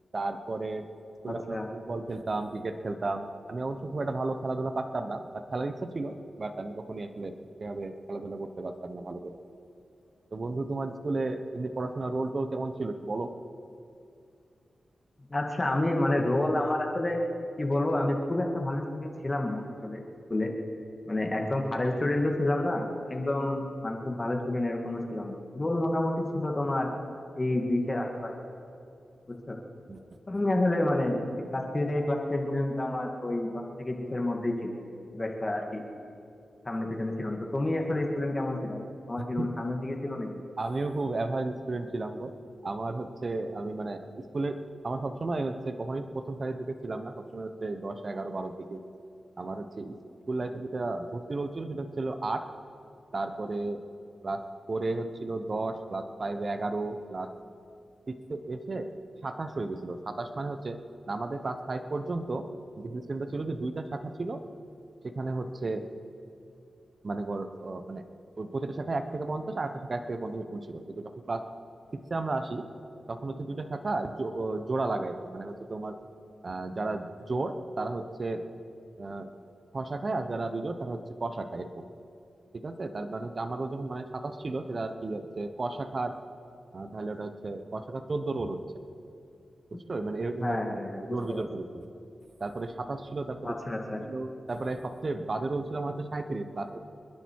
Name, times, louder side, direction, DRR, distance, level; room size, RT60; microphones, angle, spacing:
voice 1, 0.1-0.9 1.2-9.4 10.3-13.3 29.9-30.0 39.2-39.6 40.6-42.3 42.6-48.8 49.4-50.0 50.3-52.5 53.1-53.8 54.2-57.3 58.1-58.9 59.2-60.8 61.1-62.5 62.8-64.4 65.0-65.9 67.0-68.0 68.4-71.4 71.9-72.7 73.1-76.0 76.4-78.5 79.0-79.3 79.7-81.8 82.5-86.2 86.7-88.6 89.7-90.6 91.1-91.9 92.4-93.6 94.0-96.8, right 2 dB, 45° right, 8 dB, 1.0 m, -33 dB
voice 2, 1.2-1.7 15.3-17.2 17.6-20.0 20.3-20.5 21.0-26.9 27.4-28.3 29.5-29.6 30.3-31.2 31.5-34.7 35.1-35.8 36.7-38.8 39.1-40.3 90.4-91.4 93.4-94.0, left 1 dB, 30° left, 2 dB, 2.2 m, -29 dB
29.0 x 10.5 x 4.7 m, 2.5 s
cardioid pair, 70°, 0 cm